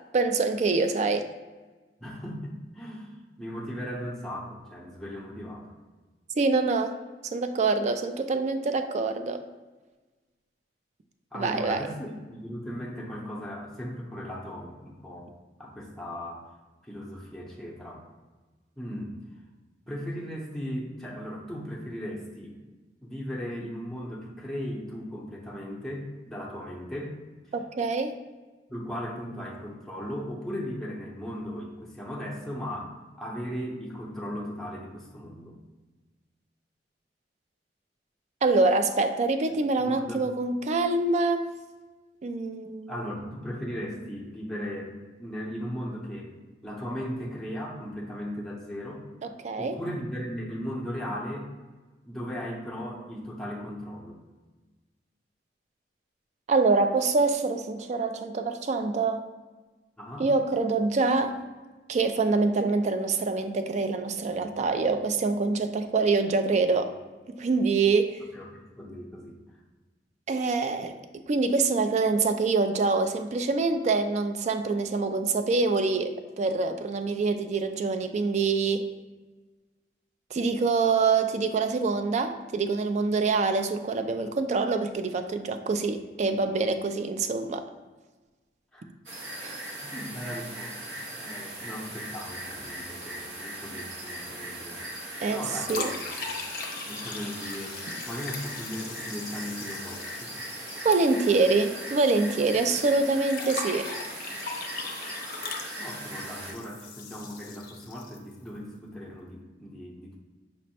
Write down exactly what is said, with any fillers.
Penso anche io, sai. Mi motiverebbe un sacco, cioè mi sveglio motivato. Sì, no, no, sono d'accordo, sono totalmente d'accordo. Vai, Allora, vai. adesso mi è venuto in mente qualcosa sempre correlato un po' a questa filosofia, eccetera. Mm. Preferiresti, cioè, allora, tu preferiresti vivere in un mondo che crei tu completamente dalla tua mente, Ok. sul quale appunto hai il controllo, oppure vivere nel mondo in cui siamo adesso, ma avere il controllo totale di questo mondo? Allora, aspetta, ripetimela un attimo Mondo- con calma. Allora, tu Mm, preferiresti vivere nel- in un mondo che la tua mente crea completamente da zero, ok. oppure vivere nel mondo reale dove hai però il totale controllo? Allora, posso essere sincera al cento per cento? Ah, Io credo già che fondamentalmente la nostra mente crei la nostra realtà. Io, questo è un concetto al quale io già credo. ok, Quindi, ok, così, così. eh, quindi questa è una credenza che io già ho, semplicemente non sempre ne siamo consapevoli per, per una miriade di ragioni. Quindi ti dico, ti dico la seconda, ti dico nel mondo reale sul quale abbiamo il controllo perché di fatto è già così e va bene così, insomma. Bella risposta. Eh, me l'aspettavo sinceramente che rispondessi in questa maniera. Eh Però dai, sì. cosa devo dire? Magari approfondire questi dettagli filosofici. Volentieri, volentieri, assolutamente sì. Ottimo, dai, allora ci sentiamo magari la prossima volta di- dove discuteremo di, di di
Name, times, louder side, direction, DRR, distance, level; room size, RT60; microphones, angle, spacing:
voice 1, 0.1-1.3 6.4-7.0 7.2-9.4 11.3-11.9 27.5-28.1 38.4-41.5 42.2-43.1 49.2-49.8 56.5-59.2 60.2-61.4 61.9-66.9 67.3-68.2 70.3-70.9 71.3-78.8 80.3-87.6 89.4-89.6 95.2-95.9 100.8-103.9, right 3 dB, 40° right, 8 dB, 0.3 m, -25 dB
voice 2, 2.0-3.1 3.4-5.7 11.3-15.3 15.6-16.5 16.8-18.0 18.8-19.2 19.9-22.6 23.0-27.2 28.7-35.6 39.8-40.2 42.9-46.3 46.6-49.1 49.6-51.5 52.1-54.2 60.0-60.3 68.3-69.4 88.7-88.9 89.3-89.4 89.8-90.9 91.2-94.9 95.3-96.3 96.8-97.8 98.0-100.3 105.7-110.2, equal, ahead, -3 dB, 0.6 m, -37 dB
sound 1, 89.1-106.5, right 1 dB, 90° right, 0.8 m, -39 dB
sound 2, 95.7-101.8 102.1-102.2 103.3-108.3, left 5 dB, 55° left, 0.5 m, -39 dB
5.2 x 2.0 x 4.2 m, 1.3 s
head